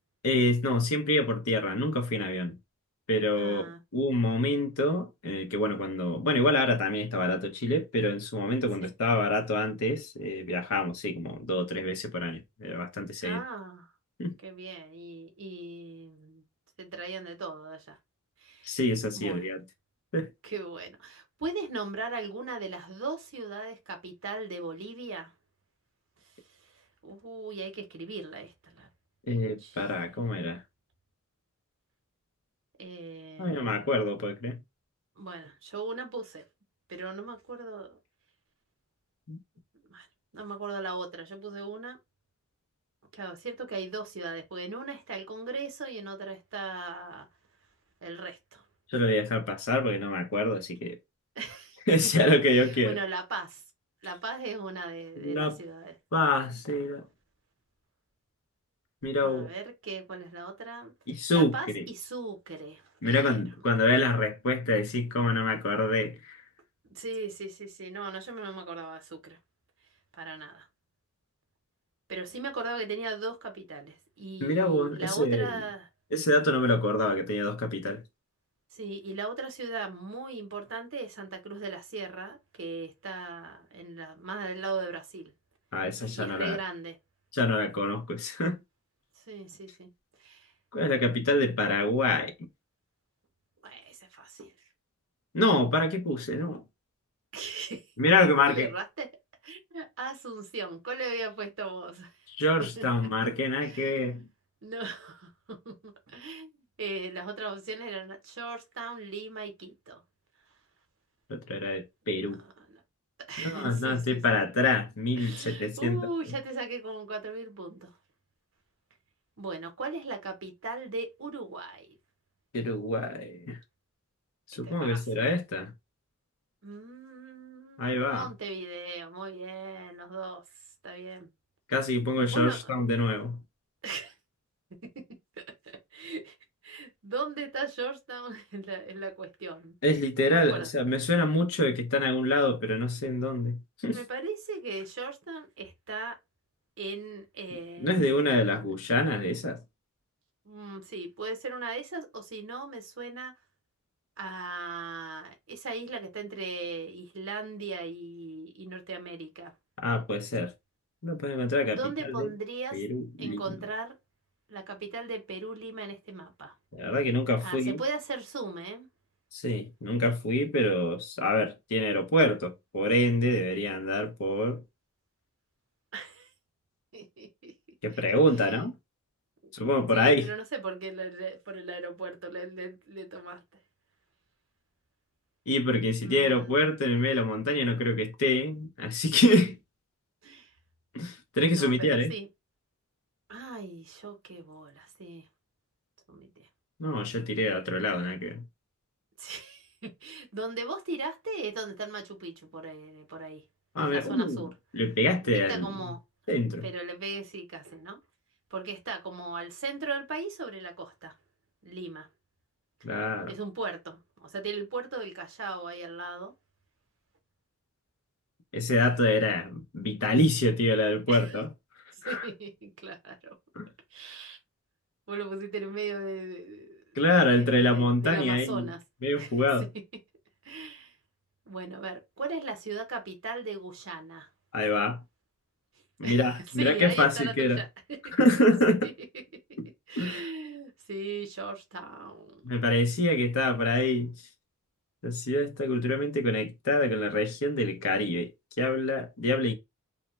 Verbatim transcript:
Eh, no, siempre iba por tierra, nunca fui en avión. Pero Ah, hubo un momento en el que, bueno, cuando. Bueno, igual ahora también está barato Chile, pero en su momento, cuando sí. estaba barato antes, eh, viajábamos, sí, como dos o tres veces por año. Era bastante seguido. Ah, qué bien. Y, y se traían de todo de allá. Sí, es así, Bueno, olvídate. qué bueno. ¿Puedes nombrar alguna de las dos ciudades capital de Bolivia? Uy, hay que escribirla esta. La... Eh, pará, ¿cómo era? Ay, no me Eh, acuerdo, ¿puedo creer? bueno, yo una puse, pero no me acuerdo. No me acuerdo la otra. Yo puse una. Claro, es cierto que hay dos ciudades, porque en una está el Congreso y en otra está el resto. Yo lo voy a dejar pasar porque no me acuerdo, así que sea lo que yo quiera. Bueno, La Paz. La Paz es una de, de las La ciudades. Paz, era. Mira, A vos. ver, ¿qué, ¿cuál es la otra? Y La Paz Sucre. y Sucre. Mira Bueno. cuando, cuando veas las respuestas decís cómo no me acordé. Sí, sí, sí, sí. No, no, yo no me acordaba de Sucre. Para nada. Pero sí me acordaba que tenía dos capitales. Mira vos, Y la ese, otra, ese dato no me lo acordaba que tenía dos capitales. sí, y la otra ciudad muy importante es Santa Cruz de la Sierra, que está en la, más del lado de Brasil. Ah, esa ya Y es no re la, grande. ya no la conozco esa. Sí, sí, sí. ¿Cuál es la capital de Paraguay? Bueno, ese es fácil. No, ¿para qué puse? No. Mirá lo que ¿Qué le marqué. erraste? Asunción. ¿Cuál le había puesto vos? Georgetown marqué, nada que. No. Eh, las otras opciones eran Georgetown, Lima y Quito. La otra era de No, Perú. no. No, no, Sí, estoy sí, para sí. atrás. Mil setecientos. Uy, ya te saqué como cuatro mil puntos. Bueno, ¿cuál es la capital de Uruguay? Uruguay. Este es Supongo que será fácil. esta. Ahí Mm, va. Montevideo, muy bien, los dos, está bien. Casi pongo Uno, Georgetown de nuevo. ¿dónde está Georgetown? Es la, es la cuestión. Es literal, o Bueno, sea, me suena mucho de que está en algún lado, pero no sé en dónde. me parece que Georgetown está en... ¿No es de una de las eh, Guyanas de esas? mm, sí, puede ser una de esas, o si no, me suena a esa isla que está entre Islandia y, y Norteamérica. Ah, puede ser. No puedo encontrar la ¿Dónde capital de pondrías Perú, Lima. encontrar la capital de Perú, Lima, en este mapa? La verdad que nunca Ah, se fui. puede hacer zoom, ¿eh? Sí, nunca fui, pero a ver, tiene aeropuerto. Por ende, debería andar por. ¿Qué pregunta, no? Supongo por Sí, ahí. pero no sé por qué le- le- por el aeropuerto le, le- le tomaste. Y porque si tiene Mm, aeropuerto en el medio de la montaña, no creo que esté. Así que tenés que no, sumitear, pero ¿eh? sí. Ay, yo qué bola, sí. Sumité. No, yo tiré a otro lado, nada que ver. Sí. Donde vos tiraste es donde está el Machu Picchu, por ahí, por ahí. Ah, Es la mira, zona uh, sur. le pegaste Está al como, centro. pero le pegué sí casi, ¿no? Porque está como al centro del país sobre la costa, Lima. Es Claro. un puerto, o sea, tiene el puerto del Callao ahí al lado. Ese dato era vitalicio, tío, el aeropuerto. Sí, claro. Vos lo pusiste en medio de, de, Claro, entre de- la de- del montaña ahí, Amazonas. medio jugado. Sí. Bueno, a ver, ¿cuál es la ciudad capital de Guyana? Ahí va. Mirá, mirá Sí, qué ahí está fácil la que era. tuya. Sí. Sí, Georgetown. Me parecía que estaba por ahí. La ciudad está culturalmente conectada con la región del Caribe, que habla de habla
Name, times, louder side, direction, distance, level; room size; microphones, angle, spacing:
voice 1, 0.2-2.6 3.1-3.6 3.9-13.4 14.2-14.3 18.6-19.6 20.1-20.3 29.3-30.6 33.4-34.6 39.3-39.4 48.9-51.0 51.9-53.0 55.2-55.6 56.1-57.0 59.0-59.5 61.1-61.9 63.0-66.4 74.4-75.6 76.1-78.0 85.7-86.6 87.3-88.6 90.7-92.3 95.3-96.6 98.0-98.7 102.4-104.2 111.3-112.4 113.4-116.1 122.5-123.6 124.5-125.7 127.8-128.3 131.7-133.4 139.8-144.0 147.8-149.6 159.8-160.5 161.0-161.8 162.0-162.3 162.7-163.4 166.7-167.8 169.3-174.6 177.8-178.7 179.5-180.3 185.5-189.6 190.9-192.1 196.8-198.4 203.7-205.7 206.3-206.7 212.8-213.3 218.5-221.5 222.0-222.3 223.6-223.7 227.0-228.7 229.0-229.6 234.5-235.0 236.0-237.6 238.2-238.9 239.6-239.7 240.0-240.2 242.4-244.2 245.0-248.3 248.6-249.5, left 1 dB, 80° left, 0.7 m, -26 dB
voice 2, 3.3-3.8 8.8-8.9 13.2-13.9 14.4-16.4 16.8-18.0 18.4-18.8 19.1-19.5 20.4-25.3 27.0-28.9 29.3-29.8 32.8-34.0 35.2-36.4 36.9-38.0 39.7-40.1 40.3-42.0 43.1-47.3 48.0-48.6 51.4-51.8 52.5-53.6 54.0-55.9 59.2-60.9 61.3-63.4 66.8-69.4 70.2-70.7 72.1-75.9 78.7-85.3 86.1-87.0 89.3-89.9 90.2-90.5 93.6-94.5 97.3-97.8 98.5-99.1 99.4-102.1 102.6-103.3 103.6-104.0 104.6-106.5 106.8-110.0 112.2-112.8 113.3-114.2 115.2-117.9 119.4-121.9 124.6-125.3 126.6-130.4 130.8-131.3 132.3-132.6 133.8-134.1 135.0-135.1 135.9-136.3 136.6-139.7 140.2-140.7 143.9-146.1 146.8-148.7 150.4-153.3 154.2-159.5 161.6-162.8 163.2-164.0 164.5-166.5 167.4-168.9 175.9-176.3 176.9-177.5 177.9-178.0 178.4-178.6 179.4-179.5 179.9-183.4 186.0-186.6 190.2-190.5 191.5-192.3 193.3-195.3 196.1-196.5 199.2-203.4 203.8-204.5 205.3-206.0 206.6-208.0 208.5-211.1 211.6-212.1 213.3-216.3 221.1-221.4 222.1-223.2 223.9-224.4 225.1-226.8 227.3-228.8 229.2-229.3 230.4-230.9 231.5-234.3 236.0-238.2 238.8-238.9 239.9-242.4, right 3 dB, 60° right, 0.7 m, -38 dB
2.7 x 2.1 x 3.0 m
head